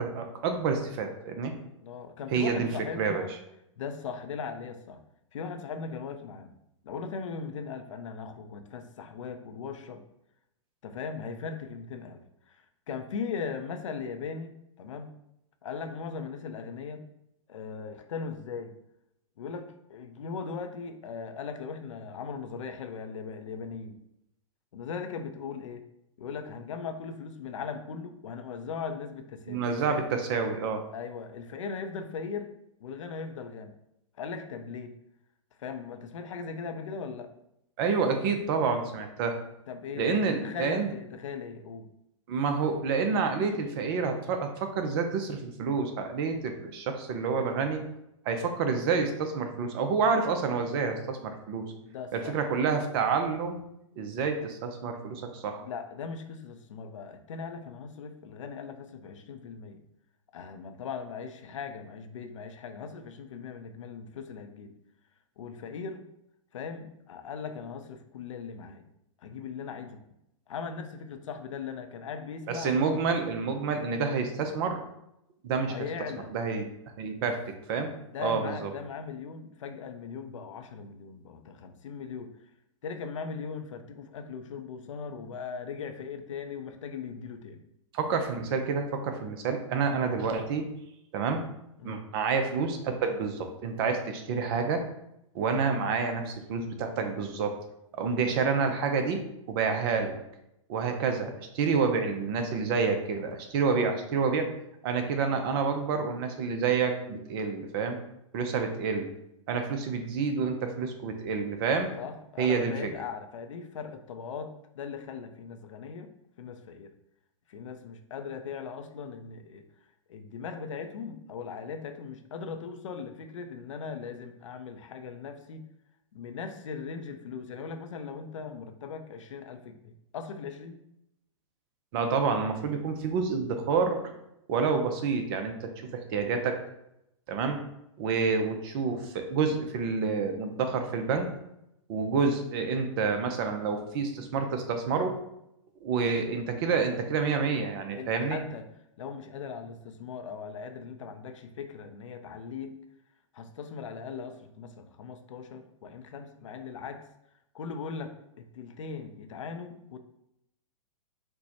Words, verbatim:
أك أكبر استفادة، فاهمني؟ آه، كان في هي دي واحد الفكرة يا صاحبنا، باشا. ده الصح، دي العقلية الصح. في واحد صاحبنا كان واقف معانا، لو قلنا تعمل إيه ب ميتين ألف، قال لنا أنا هخرج وأتفسح وآكل وأشرب. أنت فاهم؟ هيفرتك ال ميتين ألف. كان في آه، مثل ياباني، تمام؟ قال لك معظم الناس الأغنياء آه، اغتنوا إزاي؟ بيقول لك، جه هو دلوقتي آه، قال لك لو احنا عملوا نظرية حلوة يعني اليابا- اليابانيين. النظرية دي كانت بتقول إيه؟ يقول لك هنجمع كل الفلوس من العالم كله وهنوزعها على الناس بالتساوي. نوزعها بالتساوي، اه. ايوه، الفقير هيفضل فقير والغني هيفضل غني. قال لك طب ليه؟ أنت فاهم؟ ما انت سمعت حاجه زي كده قبل كده ولا لا؟ ايوه اكيد طبعا سمعتها. طب ايه لان تخ- تخيل لان تخيل ايه، قول. ما هو لان عقليه الفقير هتف- هتفكر ازاي تصرف الفلوس، عقليه الشخص اللي هو الغني هيفكر ازاي يستثمر فلوس، او هو عارف اصلا هو ازاي هيستثمر فلوس. ده الفكره الصح. كلها في تعلم ازاي تستثمر فلوسك صح. لا، ده مش قصه استثمار بقى. التاني قال لك انا هصرف، الغني قال لك هصرف عشرين في المية. آه، ما طبعا معيش حاجه، معيش بيت، معيش حاجه، هصرف عشرين في المية من اجمالي الفلوس اللي هتجيلي. والفقير، فاهم، قال لك انا هصرف كل اللي معايا، هجيب اللي انا عايزه. عمل نفس فكره صاحبي ده اللي انا كان قاعد بس بيسمع. المجمل المجمل ان ده هيستثمر، ده مش هيستثمر، هيعلى. ده هي... هيبرتك، فاهم؟ ده اه معاه ده بالظبط. معاه مليون، فجأة المليون بقوا عشرة مليون، بقوا خمسين مليون. التاني كان معاه مليون فرتكه في أكل وشرب وسهر، وبقى رجع فقير تاني ومحتاج اللي يديله تاني. فكر في المثال كده، فكر في المثال، انا انا دلوقتي تمام، مم. معايا فلوس قدك بالظبط، انت عايز تشتري حاجه وانا معايا نفس الفلوس بتاعتك بالظبط، اقوم جاي شاري انا الحاجه دي وبيعها لك، وهكذا اشتري وابيع للناس اللي زيك كده، اشتري وابيع اشتري وابيع. انا كده انا انا بكبر والناس اللي زيك بتقل، فاهم؟ فلوسها بتقل، انا فلوسي بتزيد وانت فلوسكو بتقل، فاهم؟ صح، أنا هي دي ببقى الفكره. أعلى، فدي فرق الطبقات ده اللي خلى في ناس غنية وفي ناس فقيرة. في ناس مش قادرة تعلى أصلا، إن الدماغ بتاعتهم أو العقلية بتاعتهم مش قادرة توصل لفكرة إن أنا لازم أعمل حاجة لنفسي بنفس الرينج الفلوس. يعني أقول لك مثلا لو أنت مرتبك عشرين ألف جنيه، أصرف العشرين. لا طبعا المفروض يكون في جزء ادخار ولو بسيط، يعني انت تشوف احتياجاتك تمام، و- وتشوف جزء في المدخر في البنك، وجزء انت مثلا لو في استثمار تستثمره، وانت كده انت كده مية مية يعني، انت فاهمني؟ حتى لو مش قادر على الاستثمار او على قادر ان انت ما عندكش فكره ان هي تعليك، هستثمر على الاقل، اصرف مثلا خمستاشر وعين خمسة، مع ان العكس كله بيقول لك التلتين يتعانوا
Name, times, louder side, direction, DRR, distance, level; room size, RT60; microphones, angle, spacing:
voice 1, 0.0-1.5 2.3-2.7 3.0-3.2 29.5-30.8 37.8-39.4 40.0-40.9 42.3-47.8 48.3-51.7 52.1-53.6 54.0-55.6 72.5-74.8 75.4-75.9 76.3-76.6 77.0-77.9 78.2-78.7 87.9-90.7 91.1-91.4 91.8-94.8 95.3-97.6 97.9-99.2 99.5-100.2 100.7-104.5 104.8-108.0 108.3-109.1 109.5-111.9 112.4-112.7 131.9-134.0 134.5-136.6 137.3-137.6 138.0-141.3 141.9-145.2 145.8-148.4, right 5 dB, 45° right, 6 dB, 0.6 m, -28 dB
voice 2, 1.8-3.3 3.8-5.0 5.3-6.5 6.8-10.0 10.8-14.5 14.8-15.1 15.6-17.0 17.5-18.7 19.4-24.0 24.7-25.8 26.2-30.0 30.9-32.5 32.8-33.7 34.2-34.9 35.6-37.3 39.7-41.9 51.7-52.4 55.5-59.8 60.3-64.7 65.4-66.0 66.5-68.9 69.2-70.0 70.5-72.7 75.7-76.3 78.1-82.3 82.8-87.6 91.8-92.0 103.7-103.9 112.0-116.1 116.4-116.9 117.5-119.6 120.1-125.7 126.1-130.8 147.9-148.6 149.0-152.7 153.3-157.0 157.5-160.0, left 5 dB, 70° left, 7 dB, 0.5 m, -39 dB
4.3 x 2.2 x 2.8 m, 0.81 s
hypercardioid pair, 110°, 17 cm